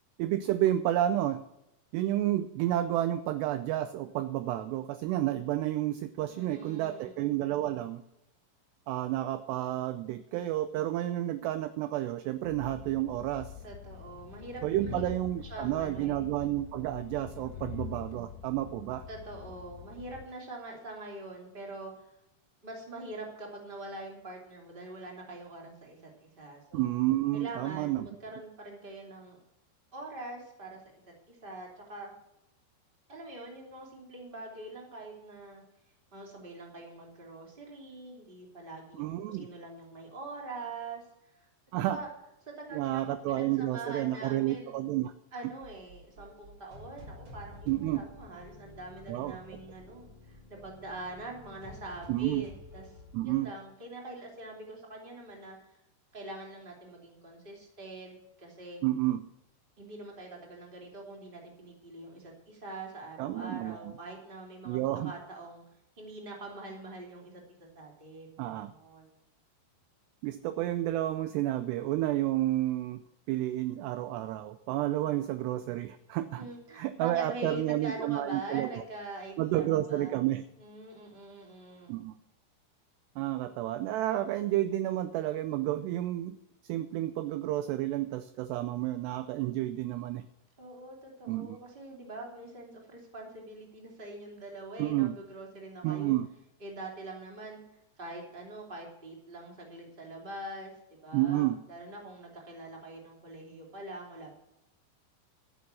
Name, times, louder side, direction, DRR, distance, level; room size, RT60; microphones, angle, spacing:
voice 1, 0.2-1.5 1.9-8.0 8.9-13.5 14.6-19.1 26.7-28.1 39.0-39.5 41.7-42.0 42.7-45.1 47.7-48.0 49.1-49.4 52.1-52.5 53.1-53.5 58.8-59.2 63.2-63.9 64.7-65.1 68.4-68.7 70.2-73.0 73.3-76.5 76.8-78.8 79.4-80.4 81.9-82.1 83.2-86.4 86.6-90.2 91.3-91.6 94.8-95.2 95.8-96.3 101.1-101.6, right 14 dB, 85° right, 12 dB, 2.4 m, -30 dB
voice 2, 6.3-7.2 13.6-15.0 15.4-16.3 17.3-17.8 19.1-22.1 22.6-27.0 27.3-29.4 29.9-31.0 31.3-32.1 33.1-35.6 36.1-41.0 41.9-42.1 42.5-44.8 45.3-52.8 53.2-55.7 56.1-58.8 59.8-64.8 65.0-65.6 66.0-69.1 75.1-75.2 76.4-80.1 80.6-82.0 90.6-96.2 96.6-97.6 98.0-104.3, right 2 dB, 15° right, -1 dB, 2.2 m, -44 dB
Train, 12.4-20.3, left 9 dB, 65° left, 2.8 m, -45 dB
sound 1, 45.5-53.4, left 1 dB, 40° right, 2.3 m, -51 dB
12.0 x 9.3 x 6.3 m, 0.88 s
omnidirectional pair, 5.4 m